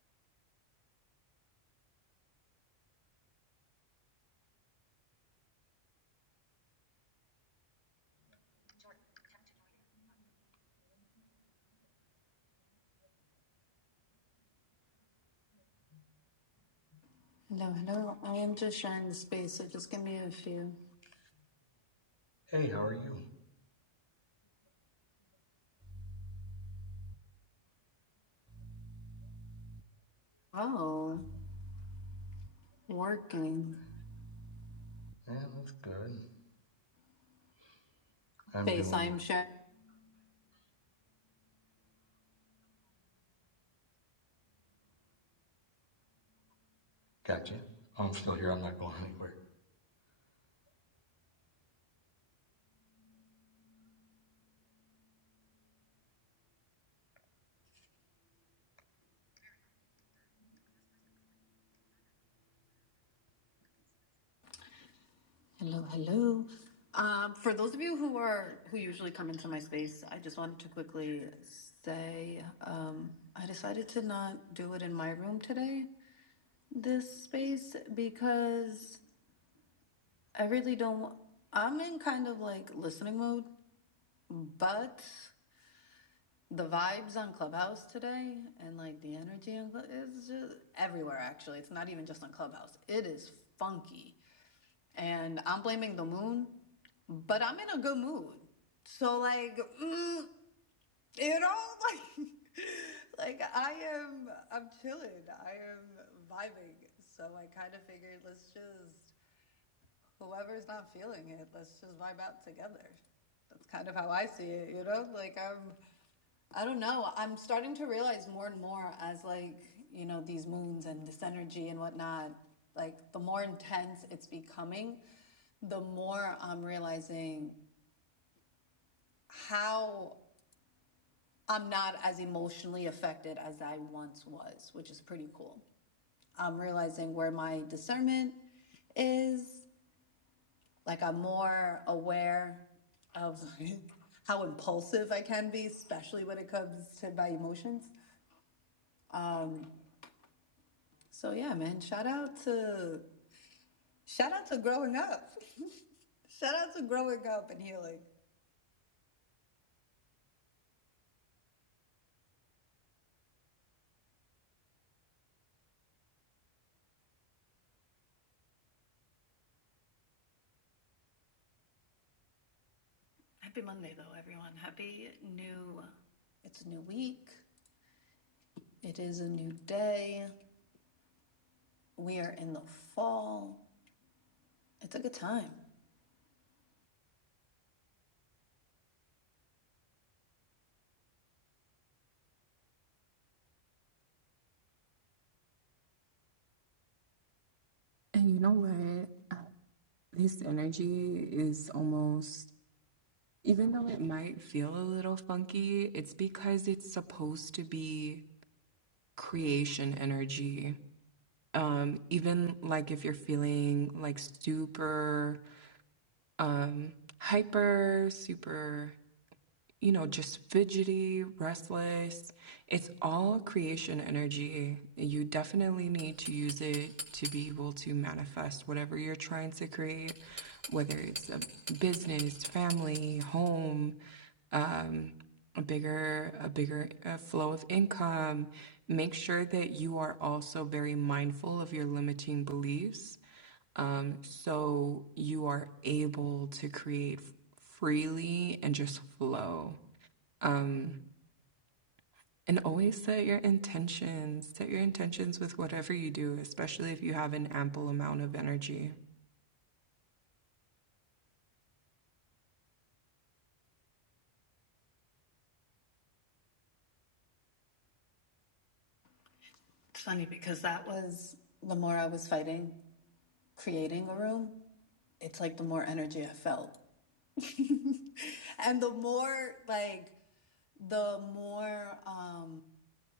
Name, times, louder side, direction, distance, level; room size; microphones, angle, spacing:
voice 1, 17.5-20.8 30.5-31.3 32.9-33.8 38.7-39.5 64.4-64.9 65.6-66.7 66.9-76.3 76.7-79.0 80.3-81.1 81.5-83.5 84.3-85.3 85.6-86.0 86.5-93.3 93.6-94.4 94.9-96.5 97.1-98.4 98.9-100.3 101.1-106.8 107.2-108.9 110.2-113.0 113.7-115.8 116.5-122.4 122.8-125.3 125.6-127.5 129.3-130.2 131.5-135.6 136.3-138.3 138.7-139.6 140.9-142.6 143.1-143.8 144.3-147.8 149.1-149.7 151.1-153.0 153.3-153.6 154.1-155.8 156.3-158.0 173.4-175.9 176.5-177.4 178.8-180.3 182.0-183.6 184.8-185.6 269.4-269.5 269.9-271.4 271.6-272.7 273.6-274.5 275.2-276.7 277.4-280.1 280.8-282.6, left 4 dB, 70° left, 1.8 m, -37 dB
voice 2, 22.5-23.3 35.3-36.3 37.6-37.8 38.5-39.2 39.9-40.1 47.2-47.6 47.9-49.3 53.0-53.2 53.6-53.9 59.4-59.6, equal, 20° left, 3.7 m, -38 dB
sound 1, 25.8-27.1 28.5-29.8 31.2-32.5 33.8-35.1, equal, 5° right, 1.3 m, -47 dB
voice 3, 198.1-199.5 200.1-202.4 203.4-208.2 209.2-210.8 211.5-215.8 216.4-216.9 217.2-218.9 219.8-235.1 235.5-247.2 247.7-249.8 250.4-251.0 252.5-259.0, right 6 dB, 60° right, 1.4 m, -33 dB
sound 2, 226.0-227.8 229.9-233.5, equal, 25° right, 6.5 m, -43 dB
28.5 x 18.0 x 8.6 m
omnidirectional pair, 1.3 m